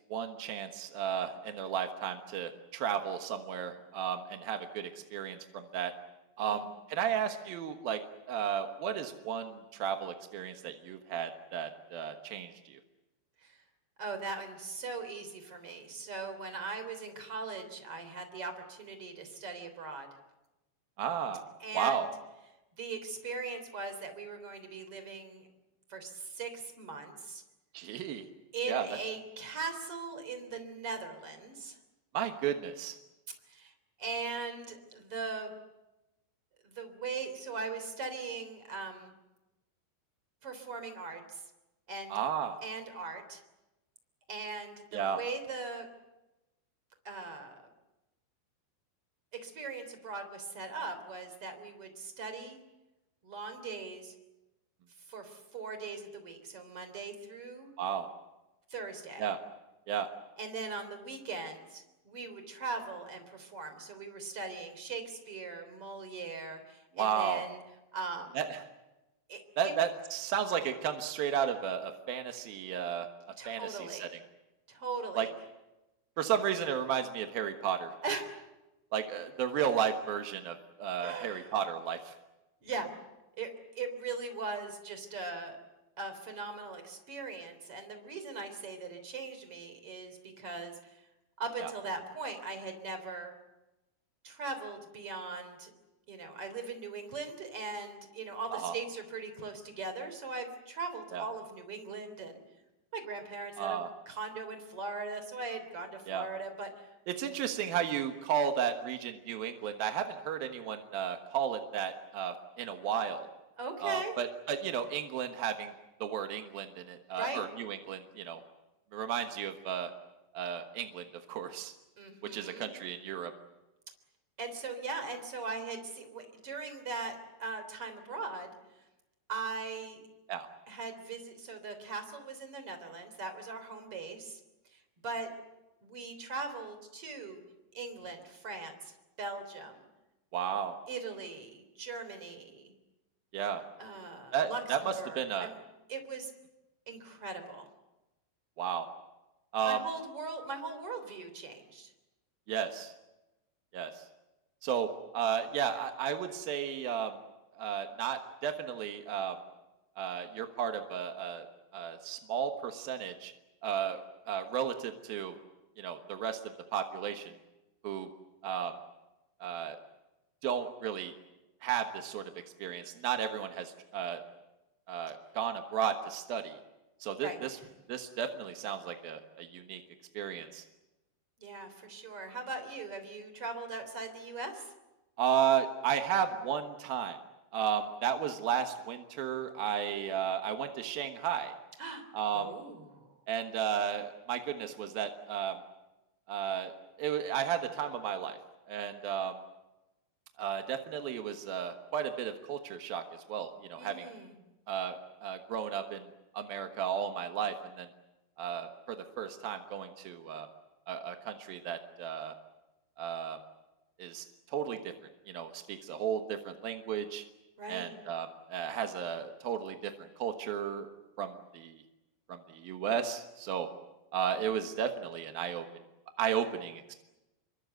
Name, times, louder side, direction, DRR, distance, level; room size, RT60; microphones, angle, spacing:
voice 1, 0.1-5.9 6.4-8.0 8.3-12.8 21.0-21.4 21.7-22.1 27.7-28.3 28.7-28.9 32.1-33.0 42.1-42.6 44.9-45.2 57.8-58.1 59.2-59.4 59.9-60.1 67.0-67.4 68.4-68.6 69.6-73.1 73.5-74.1 75.2-75.3 76.2-77.9 78.9-82.1 91.6-91.7 98.5-98.7 101.1-101.3 103.6-103.9 106.1-106.3 107.1-113.3 113.8-115.7 116.0-118.4 118.9-119.9 120.3-121.7 122.2-123.3 130.3-130.5 140.3-140.8 143.3-143.6 144.3-145.5 148.6-148.9 149.5-149.8 152.5-152.9 153.7-154.1 154.6-157.1 157.6-159.4 160.0-161.5 161.7-163.3 163.6-165.3 165.8-166.4 166.7-167.3 167.8-168.1 168.4-168.7 169.4-169.8 170.4-171.1 171.6-172.3 172.6-174.2 174.9-176.6 177.0-177.6 177.9-179.8 180.1-180.6 185.2-187.2 187.5-191.5 192.1-192.5 193.3-195.6 196.3-196.7 197.0-198.4 198.7-199.4 200.4-203.0 203.3-204.1 204.7-206.0 206.3-207.9 208.4-210.5 210.9-212.3 213.0-213.4 214.0-214.9 215.3-217.2 217.7-220.9 221.2-221.8 222.3-223.7 224.1-225.7 226.2-227.0, right 8 dB, 65° right, 6 dB, 2.7 m, -34 dB
voice 2, 14.0-20.1 21.6-22.1 22.8-25.5 25.9-27.4 28.5-31.8 33.5-33.7 34.0-35.5 36.6-39.1 40.4-41.4 41.9-42.1 42.6-43.4 44.3-45.9 47.0-47.6 49.4-52.6 53.2-54.1 55.1-57.7 58.7-59.3 60.4-67.6 67.9-68.4 69.3-69.7 73.4-74.1 74.7-75.3 78.0-78.5 81.0-81.5 82.6-82.9 83.4-85.6 86.0-91.0 91.4-93.3 94.2-95.7 96.1-102.4 102.9-103.8 104.1-106.9 113.6-114.2 117.0-117.5 122.0-122.7 124.4-128.5 129.3-130.0 130.7-134.4 134.7-135.3 135.8-137.4 137.7-139.8 140.9-142.7 143.8-145.5 145.9-146.3 146.9-147.7 149.6-151.9 177.2-177.7 181.4-184.7 189.9-190.2 191.8-192.1 192.3-193.1 203.8-204.4 217.6-217.9, right 4 dB, 35° right, 8 dB, 3.8 m, -40 dB
27.5 x 23.5 x 8.0 m, 0.99 s
omnidirectional pair, 5.4 m